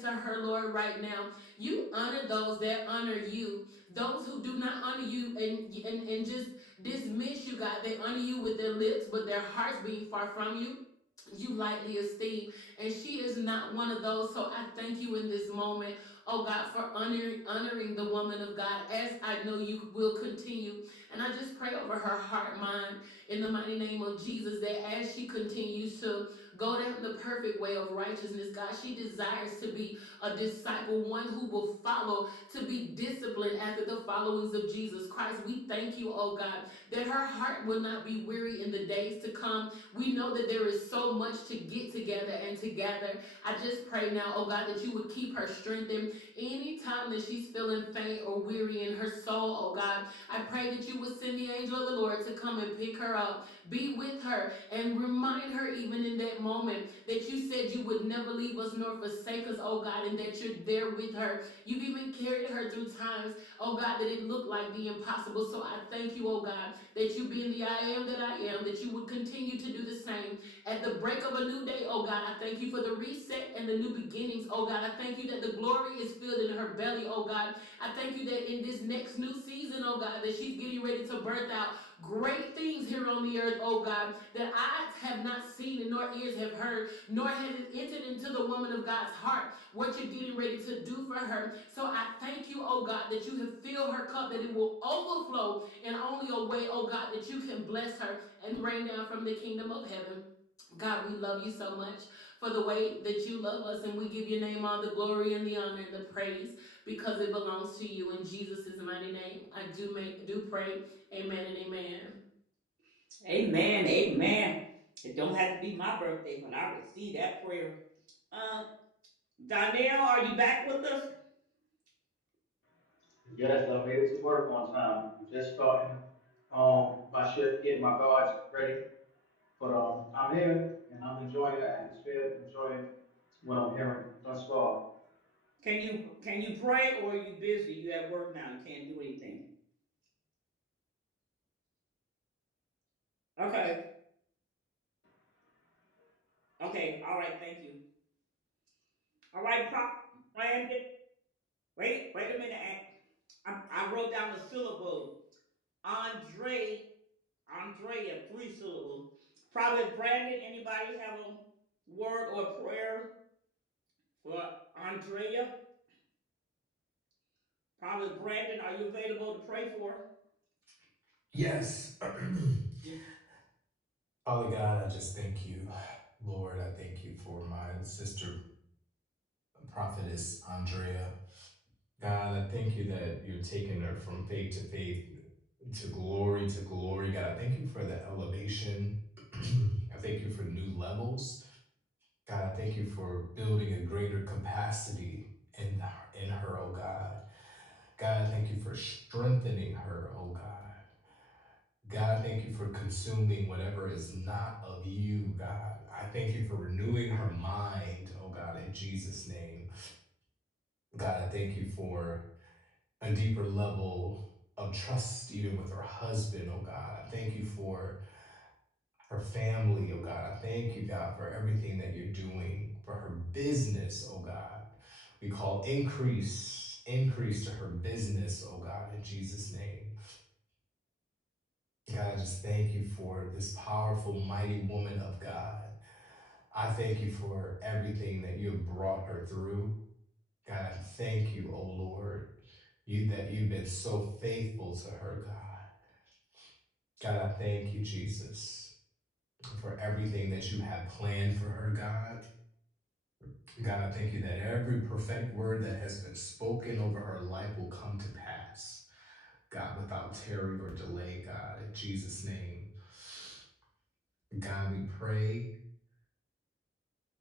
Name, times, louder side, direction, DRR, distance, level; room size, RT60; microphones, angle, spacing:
voice 1, 0.0-10.7 11.3-100.2 100.7-112.2, left 1 dB, 20° left, -7 dB, 0.8 m, -36 dB
voice 2, 113.2-114.5 115.0-117.7 118.3-118.6 119.4-121.0 135.6-139.4 143.4-143.8 146.6-147.7 149.3-149.8 150.3-150.7 151.8-152.8 153.4-155.1 155.8-156.8 157.5-159.0 159.5-161.4 161.9-163.0 164.2-164.5 164.7-165.5 167.8-170.0, right 2 dB, 50° right, -4 dB, 0.4 m, -33 dB
voice 3, 123.3-126.0 126.5-128.8 129.6-132.8 133.4-134.8, equal, 80° left, -2 dB, 0.7 m, -31 dB
voice 4, 171.3-173.4 174.2-178.4 179.5-181.5 182.0-185.2 185.6-188.9 189.3-191.6 192.3-195.2 195.5-201.5 201.8-209.9 210.9-212.5 213.0-214.2 214.6-218.5 219.1-230.1 231.9-239.7 240.4-245.7 246.3-246.5 247.0-248.7 249.4-252.2 253.6-263.5 264.3-265.5, equal, 15° right, -5 dB, 0.7 m, -36 dB
2.1 x 2.1 x 2.9 m, 0.66 s
head